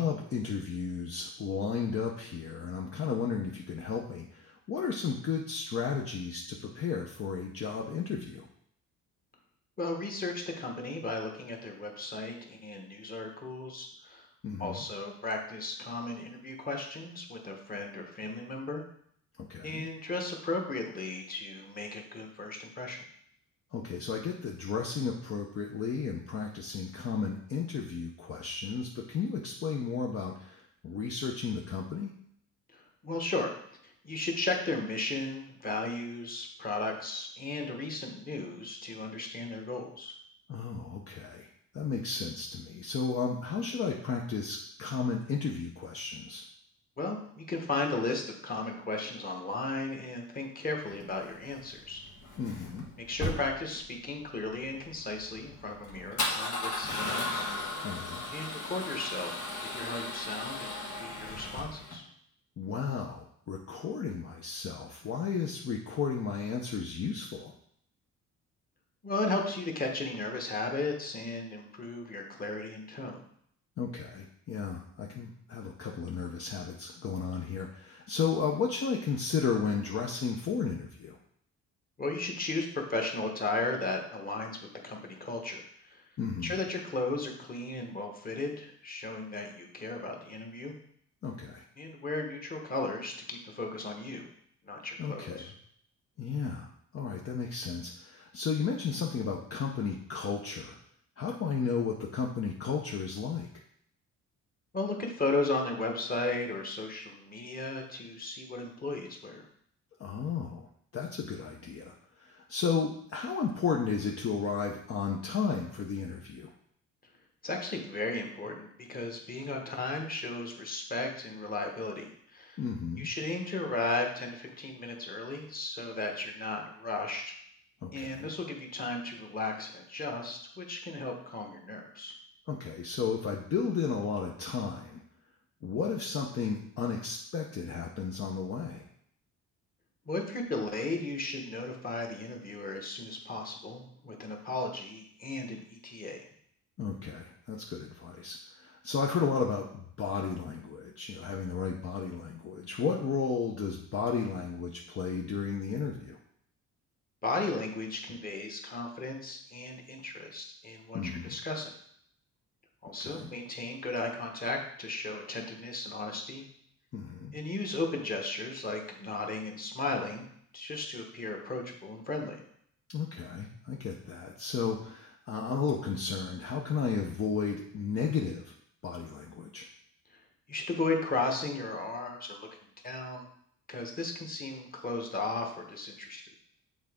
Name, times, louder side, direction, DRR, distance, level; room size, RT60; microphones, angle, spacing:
voice 1, 0.0-8.5 14.4-14.8 19.4-19.9 23.7-32.1 40.5-41.5 41.7-46.4 52.4-52.9 56.9-57.2 57.8-58.2 62.6-67.5 73.8-81.2 86.2-86.5 91.2-91.6 95.0-95.5 96.2-96.7 96.9-100.8 101.2-103.5 110.0-110.7 110.9-116.5 122.6-123.1 127.8-128.3 132.5-135.0 135.6-138.9 146.8-156.2 160.9-161.4 163.0-163.3 166.9-167.3 172.9-178.5 178.8-179.7, left 6 dB, 50° left, 0 dB, 0.8 m, -33 dB
voice 2, 9.8-14.3 14.6-18.8 19.6-23.0 32.7-33.5 33.8-40.1 47.0-52.0 53.0-57.5 58.3-59.3 59.6-62.0 69.0-73.2 82.0-84.6 84.8-86.0 86.4-90.7 91.8-94.2 94.6-95.5 104.7-109.4 117.4-122.6 123.0-127.3 127.9-132.1 140.1-146.2 157.2-161.7 162.8-166.5 167.3-170.3 170.5-172.4 180.5-182.5 182.8-183.2 183.7-186.2, left 3 dB, 30° left, 2 dB, 1.3 m, -35 dB
Male speech man speaking / Car / Engine starting, 50.9-62.0, left 2 dB, 75° left, 1.7 m, -37 dB
7.3 x 3.9 x 3.6 m, 0.66 s
cardioid pair, 90°, 30 cm